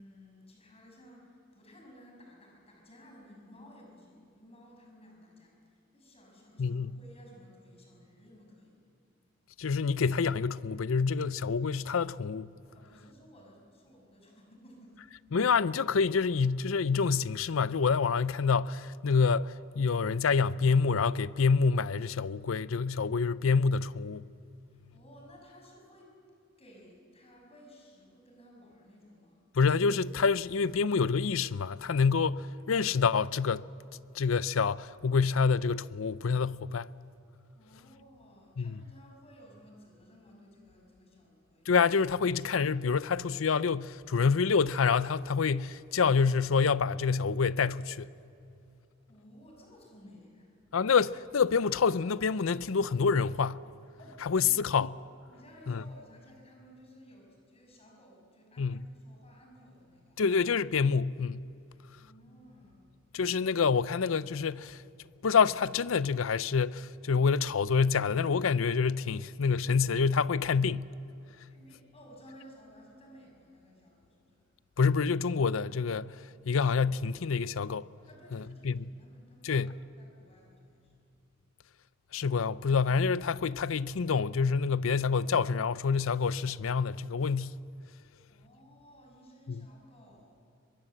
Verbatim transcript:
嗯，其他的像不太能跟它打打打架的那种猫也不行，因为猫它们俩打架，小小小乌嗯，龟啊什么可以，小鱼什么可以。就是你给他养一个宠物呗，就是这个小乌龟是他的宠物。呃，是是我的，是我们的宠物。没有啊，你就可以就是以就是以这种形式嘛，就我在网上看到那个有人家养边牧，然后给边牧买了只小乌龟，这个小乌龟就是边牧的宠物。哦，那它是会给它喂食，会跟它玩儿那种吗？不是，它就是它就是因为边牧有这个意识嘛，它能够认识到这个这个小乌龟是它的这个宠物，不是它的伙伴。哦，它那它会有什么责任吗？对这个这个小乌龟？对啊，就是它会一直看着，就是比如说它出去要遛，主人出去遛它，然后它它会叫，就是说要把这个小乌龟带出去。哦，这么聪明。啊，那个那个边牧超级聪明，那边牧能听懂很多人话，还会思考。好像好像嗯我之前他们就是有就是小狗就爱嗯，爱说话那种的那个。对对，就是边牧。嗯，哦，就是那个我看那个就是不知道是他真的这个还是就是为了炒作是假的，但是我感觉就是挺那个神奇的，就是他会看病。哦，我知道那个小狗是在美国的那个小狗，是不是？不是不是，就中国的这个一个好像叫婷婷的一个小狗。它它是嗯，边牧。品种吗？它它对，在在国外好像是。是过来我不知道，反正就是它会它可以听懂就是那个别的小狗的叫声，然后说这小狗是什么样的这个问题。哦，医生小狗。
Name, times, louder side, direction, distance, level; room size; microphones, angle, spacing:
voice 1, 0.0-8.8 12.7-15.1 24.6-26.1 26.6-29.5 37.5-41.7 49.1-50.5 54.0-54.5 55.3-60.2 61.7-63.1 71.5-74.4 78.1-81.0 88.3-90.4, equal, 30° left, 6.4 m, -56 dB
voice 2, 6.6-6.9 9.6-12.5 15.3-24.3 29.6-33.7 34.1-36.9 38.6-38.8 41.7-48.1 50.7-53.6 54.2-54.9 55.7-55.8 58.6-58.8 60.2-61.5 63.1-64.8 65.2-70.9 74.8-76.1 76.5-77.9 78.3-78.8 79.4-79.7 82.1-87.5, left 5 dB, 90° left, 0.6 m, -27 dB
23.0 x 22.5 x 7.9 m
head